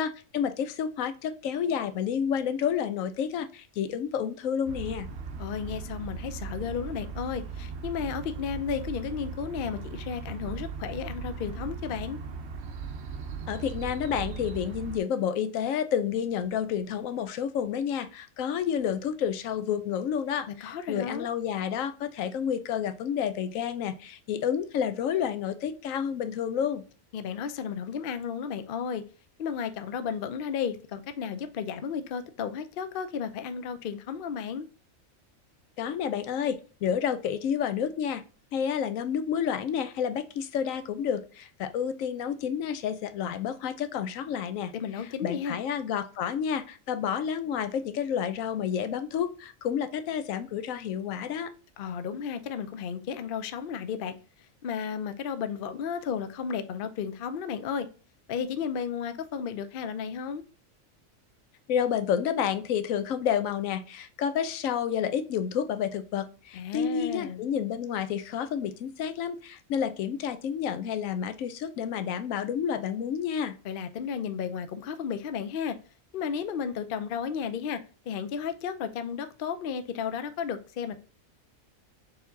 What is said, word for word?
Nếu mà tiếp xúc hóa chất kéo dài và liên quan đến rối loạn nội tiết á, dị ứng và ung thư luôn nè. Ôi, nghe xong mình thấy sợ ghê luôn đó bạn ơi. Nhưng mà ở Việt Nam thì có những cái nghiên cứu nào mà chỉ ra cái ảnh hưởng sức khỏe do ăn rau truyền thống chưa bạn? Ở Việt Nam đó bạn thì Viện Dinh dưỡng và Bộ Y tế á, từng ghi nhận rau truyền thống ở một số vùng đó nha, có dư lượng thuốc trừ sâu vượt ngưỡng luôn đó. Là có rồi Người hả? ăn lâu dài đó có thể có nguy cơ gặp vấn đề về gan nè, dị ứng hay là rối loạn nội tiết cao hơn bình thường luôn. Nghe bạn nói sao là mình không dám ăn luôn đó bạn ơi. Nhưng mà ngoài chọn rau bền vững ra đi thì còn cách nào giúp là giảm cái nguy cơ tích tụ hóa chất á, khi mà phải ăn rau truyền thống không bạn? Có nè bạn ơi, rửa rau kỹ trước vào nước nha, hay á, là ngâm nước muối loãng nè, hay là baking soda cũng được. Và ưu tiên nấu chín á, sẽ sẽ loại bớt hóa chất còn sót lại nè. Để mình nấu chín Bạn nha. phải á, gọt vỏ nha và bỏ lá ngoài với những cái loại rau mà dễ bám thuốc, cũng là cách á, giảm rủi ro hiệu quả đó. Ờ, đúng ha, chắc là mình cũng hạn chế ăn rau sống lại đi bạn. Mà mà cái rau bền vững á, thường là không đẹp bằng rau truyền thống đó bạn ơi. Vậy thì chỉ nhìn bề ngoài có phân biệt được hai loại này không? Rau bền vững đó bạn thì thường không đều màu nè, có vết sâu do là ít dùng thuốc bảo vệ thực vật. Tuy nhiên á, À, chỉ nhìn bên ngoài thì khó phân biệt chính xác lắm, nên là kiểm tra chứng nhận hay là mã truy xuất để mà đảm bảo đúng loại bạn muốn nha. vậy là tính ra nhìn bề ngoài cũng khó phân biệt há bạn ha. Nhưng mà nếu mà mình tự trồng rau ở nhà đi ha, thì hạn chế hóa chất rồi chăm đất tốt nè, thì rau đó nó có được xem là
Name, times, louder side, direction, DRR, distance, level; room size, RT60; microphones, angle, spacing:
voice 1, 0.0-5.1 13.5-26.8 35.8-38.2 38.5-44.7 45.2-51.5 61.7-73.6, left 8 dB, 80° left, 11 dB, 1.0 m, -30 dB
sound 1, 4.7-15.0, right 5 dB, 60° right, 0.8 m, -38 dB
voice 2, 5.4-12.2 20.6-21.3 27.1-29.0 29.4-34.7 44.7-45.6 51.8-54.1 54.6-57.9 58.3-60.4 66.5-67.4 73.6-75.8 76.1-81.0, left 7 dB, 60° left, 10 dB, 0.6 m, -33 dB
4.5 x 3.6 x 2.6 m, 0.36 s
omnidirectional pair, 1.4 m